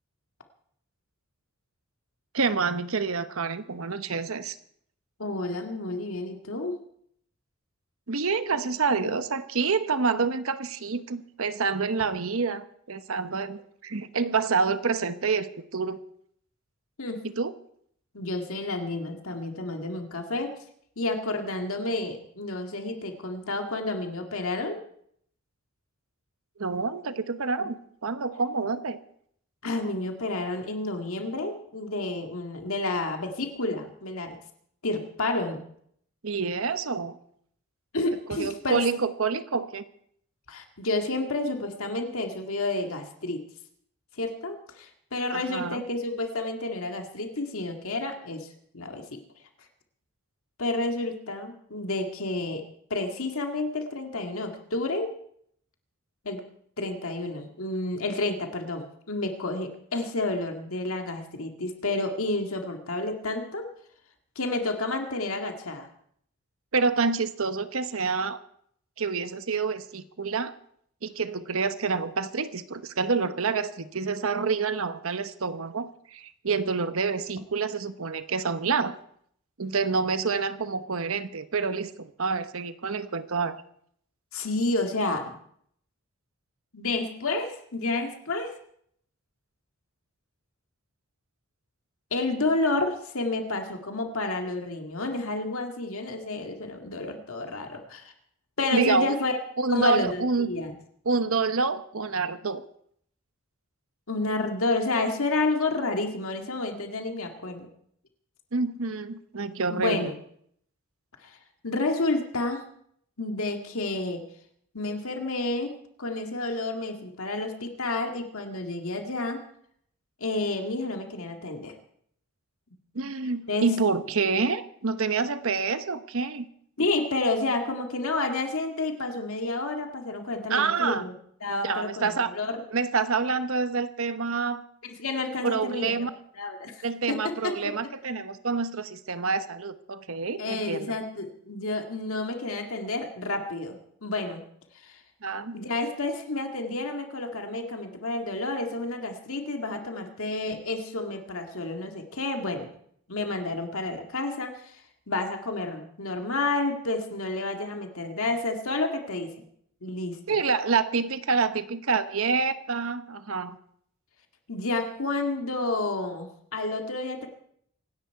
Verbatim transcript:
¿Qué más, mi querida Karen? ¿Cómo anocheces? Hola, mi Moni, bien, ¿y tú? Bien, gracias a Dios. Aquí tomándome un cafecito, pensando en la vida, pensando en el pasado, el presente y el futuro. Hmm, ¿Y tú? Yo soy en las mismas, también tomándome un café y acordándome, no sé si te he contado cuando a mí me operaron. No, ¿de qué te operaron? ¿Cuándo? ¿Cómo? ¿Dónde? A mí me operaron en noviembre de, un- de la vesícula, me la extirparon. ¿Y eso? ¿Te cogió Pues cólico, cólico o qué? yo siempre supuestamente he sufrido de gastritis, ¿cierto? Pero resulta Ajá. que supuestamente no era gastritis, sino que era eso, la vesícula. Pues resulta de que precisamente el treinta y uno de octubre, el treinta y uno, mm, el treinta, perdón, me coge ese dolor de la gastritis, pero insoportable tanto que me toca mantener agachada. Pero tan chistoso que sea que hubiese sido vesícula y que tú creas que era gastritis, porque es que el dolor de la gastritis es arriba en la boca del estómago y el dolor de vesícula se supone que es a un lado. Entonces no me suena como coherente, pero listo. A ver, seguí con el cuento. A ver. Sí, o sea, después, ya después, el dolor se me pasó como para los riñones, algo así, yo no sé, eso era un dolor todo raro. Pero eso ya Digamos, fue un como a los dolo, dos un, días. un dolo con ardor. Un ardor, o sea, eso era algo rarísimo, en ese momento ya ni me acuerdo. Ujú. Ay, qué horrible. Bueno, resulta de que me enfermé con ese dolor, me fui para el hospital y cuando llegué allá, eh, mi hija no me querían atender. ¿Y Entonces, por qué? ¿No tenías E P S o qué? sí, pero o sea, como que no, vaya gente y pasó media hora, pasaron cuarenta minutos y yo Ah, estaba, ya me pero con estás, un ha- dolor. me estás hablando desde el tema Es que no alcanza a terminar problema, las palabras. del tema problema que tenemos con nuestro sistema de salud. Ok, entiendo. Exacto, yo no me querían atender rápido. Bueno. Ah, Ya después me atendieron, me colocaron medicamento para el dolor, eso es una gastritis, vas a tomarte esomeprazol, no sé qué. Bueno, me mandaron para la casa, vas a comer normal, pues no le vayas a meter grasas, todo lo que te dicen. Listo. sí, la, la típica, la típica dieta. Ajá. Ya cuando al otro día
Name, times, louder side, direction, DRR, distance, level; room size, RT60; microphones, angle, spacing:
voice 1, 2.3-4.6 8.1-16.0 17.2-17.5 26.6-29.0 36.2-37.2 38.3-39.8 45.3-45.8 66.7-68.4 69.0-70.6 71.0-79.0 79.6-83.6 98.7-99.2 99.6-100.5 101.1-102.6 108.5-110.1 122.9-126.5 130.5-131.1 131.6-132.3 132.7-134.6 135.4-136.1 136.8-140.9 145.2-145.6 160.3-163.6, right 4 dB, 70° right, 12 dB, 0.9 m, -27 dB
voice 2, 5.2-6.8 9.0-9.1 17.0-17.2 18.1-20.5 21.0-24.8 29.6-34.4 34.8-35.6 37.9-38.8 40.5-43.4 44.2-48.5 48.7-49.0 50.6-52.6 52.9-55.1 56.2-56.4 56.8-63.7 64.4-65.9 84.3-85.4 86.7-88.5 92.1-98.1 98.6-99.4 99.7-100.7 104.1-107.7 109.7-110.1 111.2-111.4 111.6-112.6 113.2-114.2 114.7-115.7 116.0-119.4 120.2-121.7 123.5-123.7 126.8-131.1 131.4-132.6 134.8-135.9 136.4-137.7 140.4-144.4 144.8-144.9 145.5-152.7 153.1-154.8 155.1-159.3 159.8-160.2 164.5-167.3, left 2 dB, 75° left, 4 dB, 2.0 m, -30 dB
25.5 x 10.5 x 4.7 m, 0.67 s
head